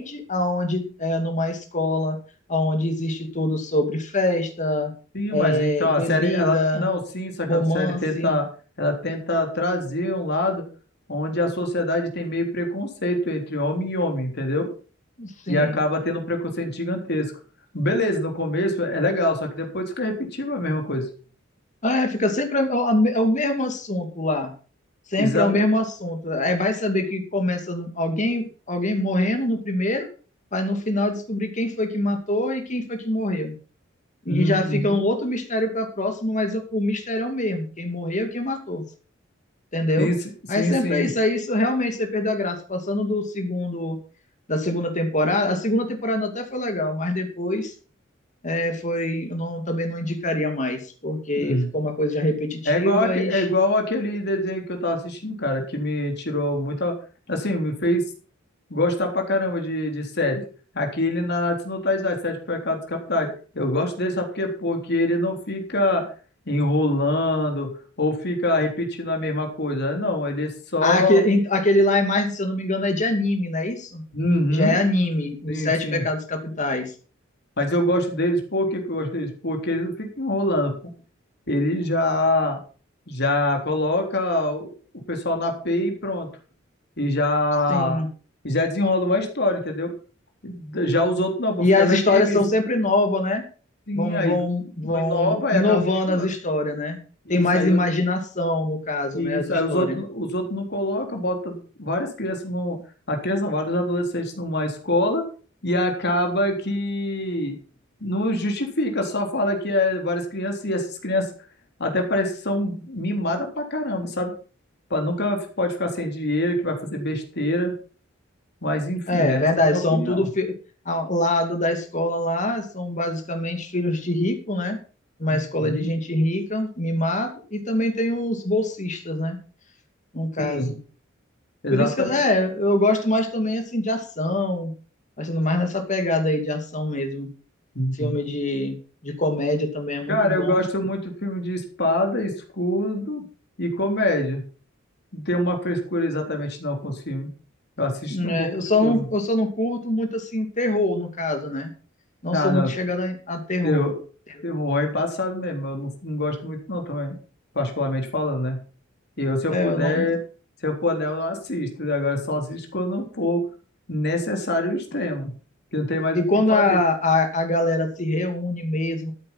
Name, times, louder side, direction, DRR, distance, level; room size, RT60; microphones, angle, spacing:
voice 1, 0.0-2.2 2.5-4.9 5.3-6.8 7.5-8.3 15.2-15.8 21.8-24.5 25.1-30.1 30.5-33.6 34.3-38.8 39.7-40.1 40.5-44.0 44.5-47.7 48.4-53.4 70.8-74.0 74.5-76.9 87.7-88.1 91.6-93.4 93.9-97.0 97.3-100.0 119.1-120.5 120.9-124.8 125.2-129.4 130.1-130.8 131.7-134.7 135.2-137.3 138.0-138.8 139.0-140.6 148.1-151.7 152.2-153.9 159.5-160.1 166.1-169.1, left 1 dB, 40° left, 6 dB, 2.5 m, -24 dB
voice 2, 5.1-8.5 8.8-10.6 11.1-14.7 15.5-17.3 17.7-21.1 25.2-25.6 34.3-35.0 40.0-40.2 40.5-41.1 51.4-51.7 52.7-56.9 57.3-58.0 58.7-60.4 60.7-66.1 66.5-67.7 68.0-71.2 74.1-74.8 75.5-76.0 77.6-80.7 81.5-82.6 83.1-84.7 85.1-86.3 87.0-88.0 88.4-89.9 90.4-92.4 93.9-94.4 94.8-95.8 96.1-96.3 97.3-97.8 99.1-102.8 103.1-105.3 105.6-107.6 108.0-111.3 111.8-114.3 114.9-117.7 118.6-120.3 125.3-125.9 130.4-130.7 131.6-132.2 137.8-138.2 140.1-143.3 143.6-144.4 145.1-147.3 147.8-149.0 152.3-152.7 153.6-154.0 154.4-157.1 157.6-158.6 159.2-160.2 160.6-163.4 163.9-165.3 165.7-166.2 166.5-166.8, left 1 dB, 60° left, 3 dB, 3.6 m, -25 dB
13.5 x 8.7 x 5.6 m, 0.39 s
head